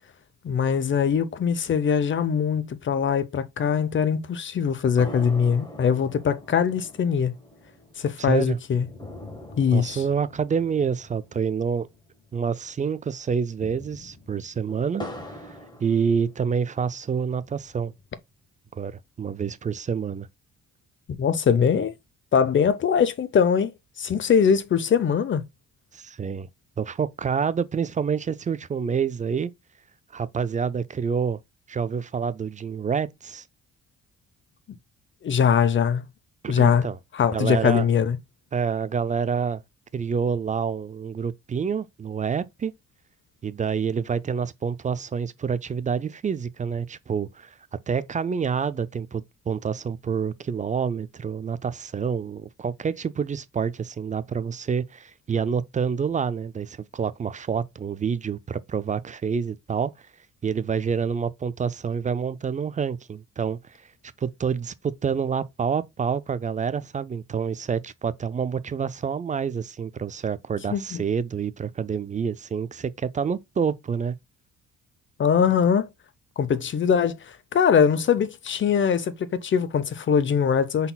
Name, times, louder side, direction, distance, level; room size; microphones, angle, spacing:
voice 1, 0.4-7.3 8.0-8.9 9.6-10.0 21.2-21.9 22.3-23.7 24.0-25.4 35.2-36.0 36.5-36.9 37.1-38.2 70.7-71.0 75.2-75.9 76.4-79.1 79.4-80.9, left 7 dB, 40° left, 0.7 m, -22 dB
sound 1, 5.0-12.6 12.8-12.9 13.4-16.7 17.3-18.2, left 1 dB, 15° left, 1.5 m, -43 dB
voice 2, 8.2-8.6 9.7-11.9 12.3-15.0 15.8-17.9 18.7-20.3 25.9-26.5 26.8-29.5 30.1-31.4 31.7-33.4 36.4-37.0 37.3-37.9 38.5-39.6 39.9-42.7 43.4-47.5 47.9-59.9 60.4-63.8 64.2-74.2, right 6 dB, 25° right, 0.4 m, -27 dB
5.4 x 4.0 x 2.3 m
cardioid pair, 90°, 30 cm